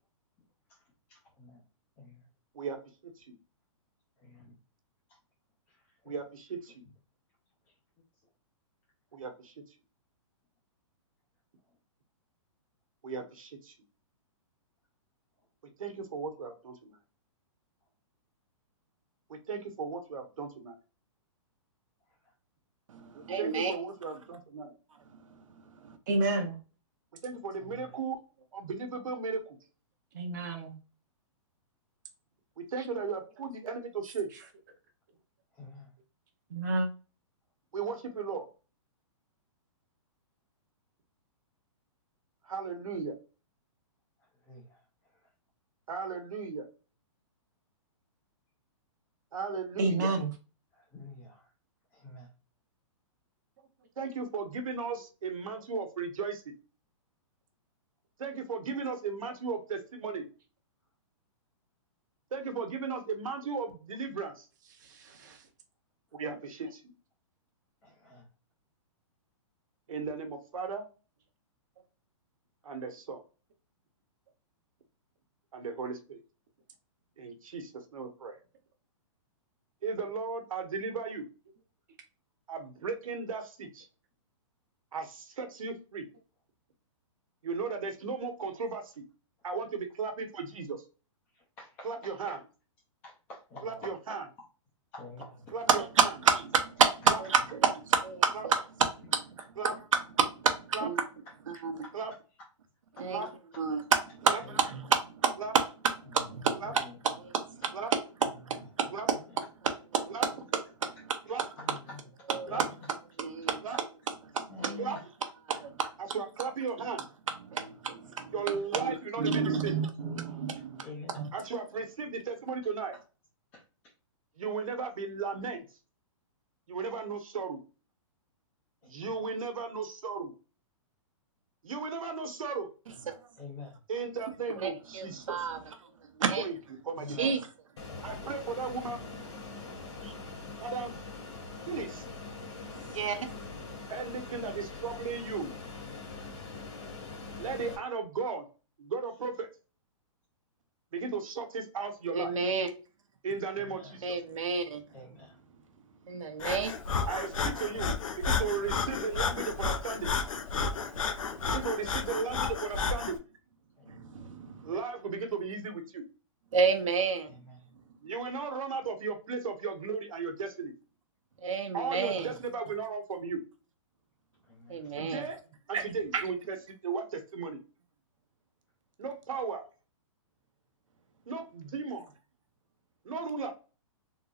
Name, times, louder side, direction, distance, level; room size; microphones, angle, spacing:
voice 1, 1.1-1.6 2.0-2.2 4.2-4.5 6.0-6.1 27.6-27.9 35.5-35.9 44.4-44.8 50.9-51.5 51.9-52.3 67.8-68.3 91.6-92.4 93.0-94.2 94.9-95.5 101.5-101.9 103.0-103.2 104.4-104.6 106.1-107.0 108.2-108.3 109.1-109.2 111.6-112.0 112.4-112.9 114.5-115.0 118.5-118.6 120.8-121.2 123.5-123.6 128.8-129.2 133.4-133.8 137.0-137.3 153.6-154.0 154.9-155.4 163.8-164.1 167.3-167.6 172.1-172.4 174.5-174.9, left 3 dB, 10° left, 0.5 m, -47 dB
voice 2, 3.0-3.4 6.1-6.8 9.1-9.5 13.0-13.7 15.8-17.0 19.3-20.8 23.1-24.7 27.2-28.2 28.5-29.6 32.6-34.3 37.7-38.5 42.4-43.2 45.9-46.7 49.3-50.1 54.0-56.5 58.2-60.3 62.3-64.5 66.1-66.9 69.9-70.9 72.6-73.2 75.5-76.2 77.2-78.4 79.8-81.2 82.5-83.9 84.9-86.1 87.4-89.0 89.4-90.8 91.8-92.4 93.6-94.2 95.5-96.1 97.1-97.2 98.3-98.5 99.6-99.7 100.7-100.9 101.9-102.1 103.1-103.3 104.3-104.4 105.4-105.5 106.6-106.7 107.7-107.9 108.9-109.1 110.1-110.3 111.3-111.4 112.5-112.6 113.6-113.8 114.8-115.0 116.0-117.0 118.3-119.8 121.3-123.0 124.4-125.6 126.7-127.6 128.8-130.4 131.6-132.7 133.9-135.4 136.4-137.3 138.0-139.0 140.6-140.9 141.7-142.0 143.9-145.5 147.4-148.4 148.8-149.5 150.9-152.4 153.2-154.2 157.1-160.1 161.5-163.2 164.6-166.0 168.0-170.7 171.7-173.4 174.9-175.4 175.7-176.6 176.8-177.6 179.0-179.6 181.3-182.1 183.0-183.5, right 5 dB, 90° right, 1.1 m, -36 dB
voice 3, 22.9-23.7 25.8-26.0 95.7-98.6 100.7-101.0 101.5-101.8 103.0-103.2 103.6-103.8 104.2-105.3 106.3-107.8 108.5-108.9 109.9-110.1 110.5-110.6 111.0-111.2 112.3-112.7 113.2-113.6 114.3-114.8 115.5-115.8 117.5-118.3 118.7-120.8 121.2-121.3 133.1-133.2 134.6-135.7 136.2-136.4 137.1-137.4 139.5-140.1 142.4-143.3 152.1-152.7 154.0-154.8 156.0-156.7 160.9-161.3 163.9-164.7 166.5-167.3 171.4-172.3 174.7-175.3 175.7-175.8 176.1-176.2, right 5 dB, 75° right, 0.8 m, -30 dB
voice 4, 26.1-26.6 30.1-30.8 32.8-32.9 36.5-36.9 49.8-50.3 64.7-65.5, right 2 dB, 35° right, 0.7 m, -30 dB
Fixed-wing aircraft airplane, 137.8-147.8, left 3 dB, 55° left, 1.2 m, -43 dB
Breathing, 156.4-163.2, left 5 dB, 75° left, 0.7 m, -32 dB
3.7 x 2.9 x 2.3 m
hypercardioid pair, 180°, 17 cm